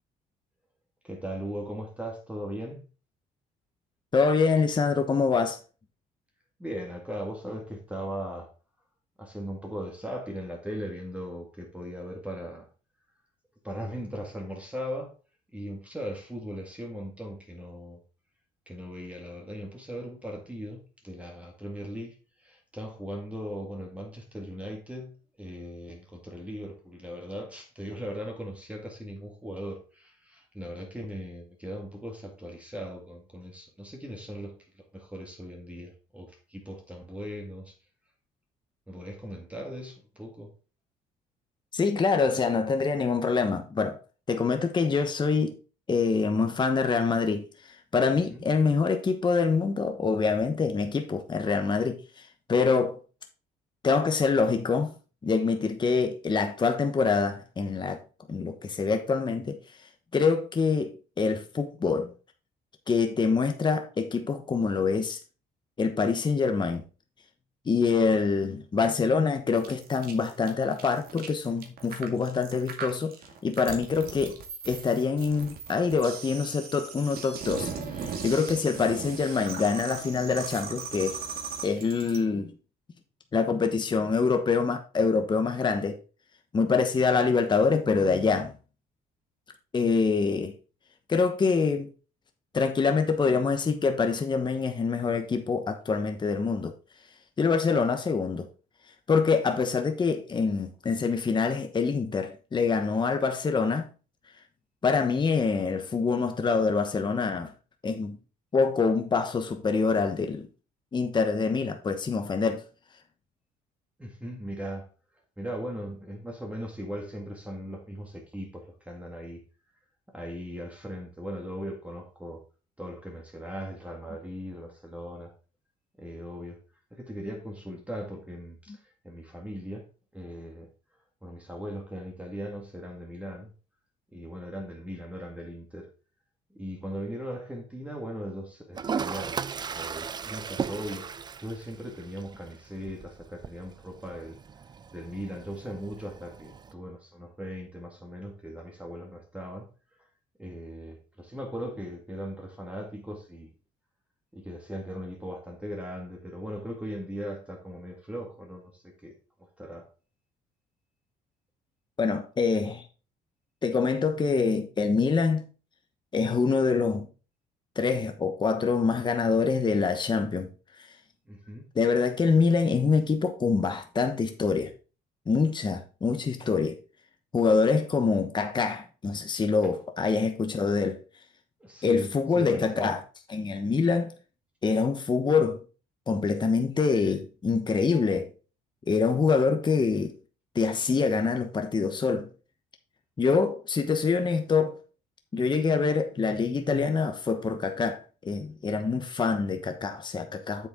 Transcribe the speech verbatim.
¿Qué tal, Hugo? ¿Cómo estás? ¿Todo bien? Todo bien, Lisandro, ¿cómo vas? Bien, acá vos sabés que estaba haciendo un poco de zapping en la tele, viendo qué podía ver para, para mientras almorzaba, y me puse a ver fútbol, hacía un montón que no, que no veía, la verdad, y me puse a ver un partido de la Premier League. Estaban jugando, bueno, el Manchester United eh, contra el Liverpool, y la verdad, te digo la verdad, no conocía casi ningún jugador. La verdad que me, me quedaba un poco desactualizado con, con eso. No sé quiénes son los, que- los mejores hoy en día, o qué equipos tan buenos. ¿Me podrías comentar de eso un poco? Sí, claro, o sea, no tendría ningún problema. Bueno, te comento que yo soy eh, muy fan de Real Madrid. Para mí, Ujú. el mejor equipo del mundo, obviamente, es mi equipo, el Real Madrid. Pero tengo que ser lógico y admitir que la actual temporada, en la, en lo que se ve actualmente, creo que el fútbol que te muestra equipos como lo es el Paris Saint-Germain, y el Barcelona creo que están bastante a la par porque son un fútbol bastante vistoso y para mí creo que estarían en- ahí debatiéndose top uno top dos. Yo creo que si el Paris Saint-Germain gana la final de la Champions, que es el- la competición europeo más, europeo más grande, muy parecida a la Libertadores, pero de allá, eh, creo que tranquilamente podríamos decir que el Paris Saint-Germain es el mejor equipo actualmente del mundo y el Barcelona segundo. Porque a pesar de que en, en semifinales el Inter le ganó al Barcelona, para mí eh, el fútbol mostrado del Barcelona es un poco un paso superior al del Inter de Milán, pues sin ofender. Ujú. Mirá, mirá, bueno, es más o menos igual, siempre son los mismos equipos los que andan ahí, ahí al frente. Bueno, yo obvio conozco todos los que mencionás, el Real Madrid, el Barcelona, eh, obvio. Es que te quería consultar porque en, en mi familia, eh, bueno, mis abuelos que eran italianos eran de Milán, y bueno, eran del Milan, no eran del Inter. Y cuando vinieron a Argentina, bueno, ellos eh, serían eh, hinchas, obvio. Entonces siempre teníamos camisetas, acá teníamos ropa del, del Milan. Yo usé mucho hasta que tuve, no sé, unos veinte más o menos, que ya mis abuelos no estaban. Eh, pero sí me acuerdo que, que eran re fanáticos, y, y que decían que era un equipo bastante grande. Pero bueno, creo que hoy en día está como medio flojo, ¿no? No sé qué, cómo estará. Bueno, eh, te comento que el Milan es uno de los tres o cuatro más ganadores de la Champions. Ujú. De verdad que el Milan es un equipo con bastante historia, mucha, mucha historia. Jugadores como Kaká, no sé si lo hayas escuchado de él. El Sí, sí fútbol de conozco. Kaká en el Milan era un fútbol completamente increíble. Era un jugador que te hacía ganar los partidos solo. Yo, si te soy honesto, yo llegué a ver la liga italiana fue por Kaká. Eh, era muy fan de Kaká, o sea, Kaká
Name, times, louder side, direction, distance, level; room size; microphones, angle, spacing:
voice 1, 1.0-2.8 6.6-8.5 9.2-12.7 13.6-15.1 15.5-18.0 18.7-37.7 38.9-40.5 48.1-48.4 114.0-114.9 115.4-119.4 120.1-122.4 122.8-125.3 126.0-126.6 126.9-129.9 130.1-130.7 131.2-133.5 134.1-135.9 136.5-144.4 144.9-149.7 150.4-153.5 154.3-159.2 159.6-159.9 171.3-171.7 181.6-183.0, equal, 10° right, 2.1 m, -39 dB
voice 2, 4.1-5.6 41.7-44.0 44.3-45.6 45.9-47.5 47.9-53.0 53.8-54.9 55.2-58.0 58.3-59.6 60.1-62.1 62.9-65.2 65.8-66.8 67.7-73.1 73.4-74.4 74.7-77.7 78.0-81.2 81.6-82.5 83.3-86.0 86.5-88.5 89.7-90.5 91.1-91.9 92.5-96.7 97.4-98.5 99.1-103.9 104.8-107.5 107.8-108.2 108.5-110.5 110.9-112.6 162.0-162.8 163.6-165.4 166.1-167.1 167.8-170.5 171.7-174.7 175.3-176.8 177.3-181.0 181.8-183.0 183.3-184.1 184.6-185.6 186.1-188.3 188.9-190.1 190.5-192.3 193.2-194.8 195.3-200.7, left 5 dB, 25° left, 1.1 m, -25 dB
sound 1, 69.6-82.2, right 6 dB, 65° right, 2.1 m, -39 dB
Toilet flush, 138.7-146.7, right 6 dB, 25° right, 0.4 m, -37 dB
7.9 x 6.9 x 3.7 m
cardioid pair, 110°, 17 cm